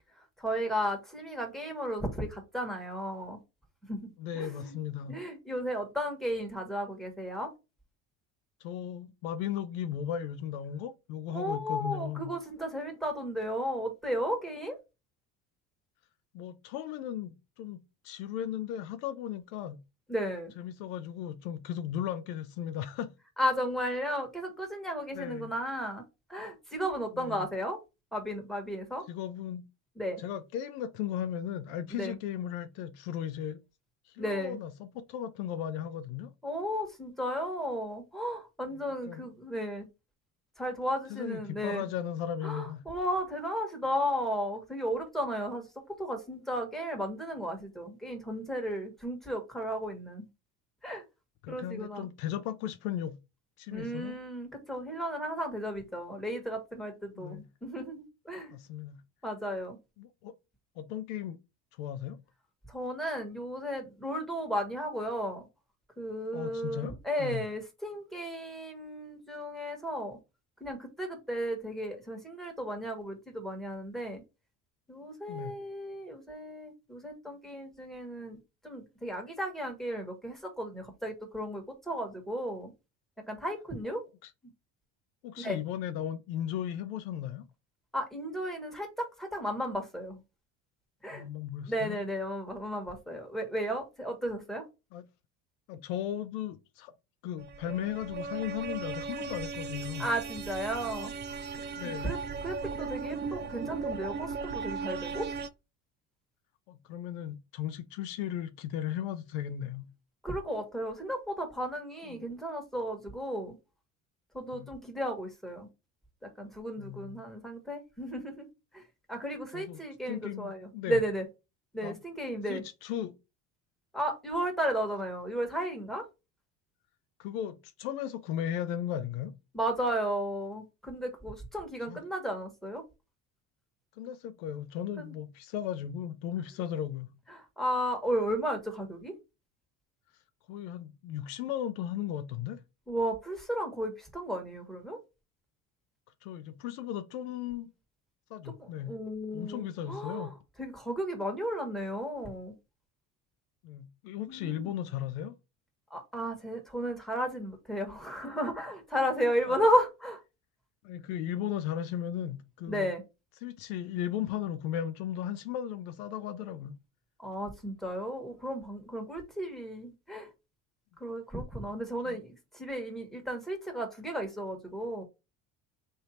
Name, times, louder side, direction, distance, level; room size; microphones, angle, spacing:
voice 1, 0.4-3.4 3.9-4.1 4.3-4.7 5.1-7.5 11.3-14.8 20.1-20.5 23.4-26.0 26.3-27.8 28.1-29.1 30.0-30.2 32.0-32.2 34.2-34.6 36.4-39.9 40.6-41.8 42.4-45.7 46.0-50.3 50.8-51.0 51.5-52.1 53.7-58.5 59.2-59.8 62.7-65.5 66.0-70.2 70.6-74.2 74.9-78.4 78.6-82.7 83.3-84.0 85.4-85.6 87.9-90.2 91.0-91.2 91.7-94.6 100.0-101.4 102.0-102.2 102.4-105.3 110.2-113.6 114.3-115.7 116.4-118.5 118.7-118.8 119.1-121.2 121.7-122.6 123.9-126.0 129.5-132.8 137.3-139.1 142.9-145.0 148.6-150.3 150.6-152.5 154.3-154.7 155.9-160.2 162.7-163.0 167.2-170.3 171.0-175.0, equal, ahead, 1.4 m, -34 dB
voice 2, 4.2-5.2 8.6-12.3 16.3-19.8 20.6-23.1 25.1-25.5 27.1-27.5 29.1-29.7 30.2-33.6 34.1-36.3 39.1-39.3 41.1-42.8 51.4-53.2 53.6-54.2 57.2-57.5 58.5-59.0 60.0-60.3 60.8-61.4 61.8-62.2 66.3-67.4 75.3-75.6 83.8-83.9 84.2-84.3 85.2-87.5 91.1-92.0 94.9-95.1 95.7-96.9 97.2-100.1 101.6-102.1 106.7-109.9 112.1-112.2 114.5-114.7 116.8-117.3 119.5-119.8 120.1-121.0 121.8-122.0 122.5-123.2 127.2-129.3 131.9-132.0 134.0-137.1 140.5-142.6 146.2-147.7 148.3-149.0 149.3-150.3 153.6-155.3 159.5-159.6 160.8-162.9 163.4-166.7 172.1-172.2, left 10 dB, 80° left, 0.5 m, -36 dB
sound 1, 97.4-105.5, right 5 dB, 30° right, 0.5 m, -37 dB
3.2 x 2.8 x 4.1 m
supercardioid pair, 100°, 32 cm